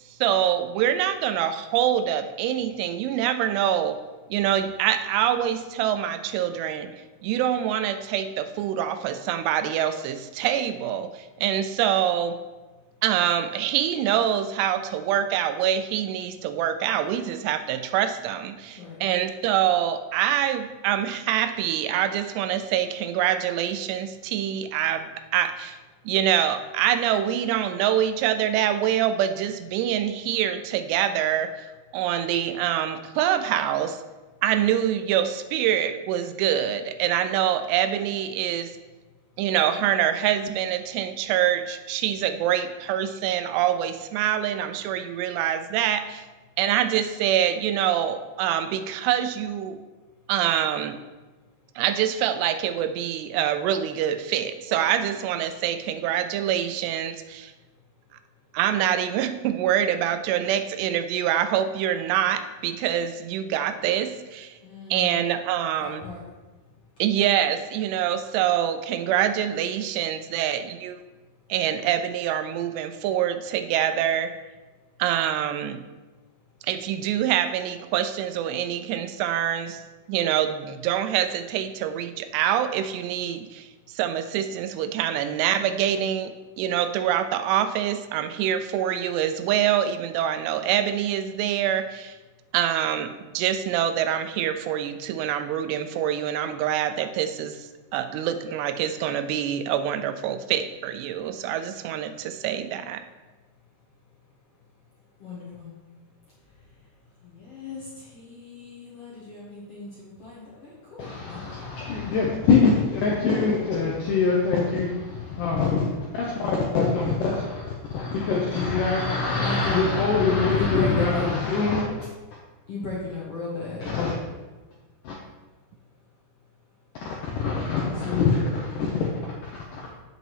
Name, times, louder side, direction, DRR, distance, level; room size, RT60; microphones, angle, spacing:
voice 1, 0.2-4.0 4.3-6.9 7.2-12.4 13.0-25.8 26.1-31.5 31.9-34.0 34.4-38.7 39.4-46.3 46.6-49.8 50.3-51.0 51.8-57.5 58.5-64.5 64.9-66.0 67.0-71.0 71.5-74.3 75.0-75.8 76.7-79.8 80.1-86.3 86.6-92.2 92.5-103.0, right 10 dB, 85° right, 9 dB, 2.7 m, -25 dB
voice 2, 51.4-51.8 57.6-58.5 64.5-65.2 65.8-66.9 71.1-71.5 74.8-75.0 76.0-76.6 83.8-84.0 92.3-92.5 97.8-97.9 102.2-102.3 103.3-103.5 104.0-111.8 119.4-119.8 120.5-121.3 122.7-124.0 124.6-125.0 125.3-127.2 127.9-128.4, left 3 dB, 60° left, -7 dB, 1.6 m, -39 dB
voice 3, 111.0-115.8 116.2-116.4 116.7-117.6 117.9-122.1 123.9-124.1 125.0-125.1 127.4-128.7 129.0-129.1 129.7-129.8, left 4 dB, 85° left, -2 dB, 1.9 m, -23 dB
8.0 x 7.3 x 3.1 m, 1.2 s
omnidirectional pair, 4.8 m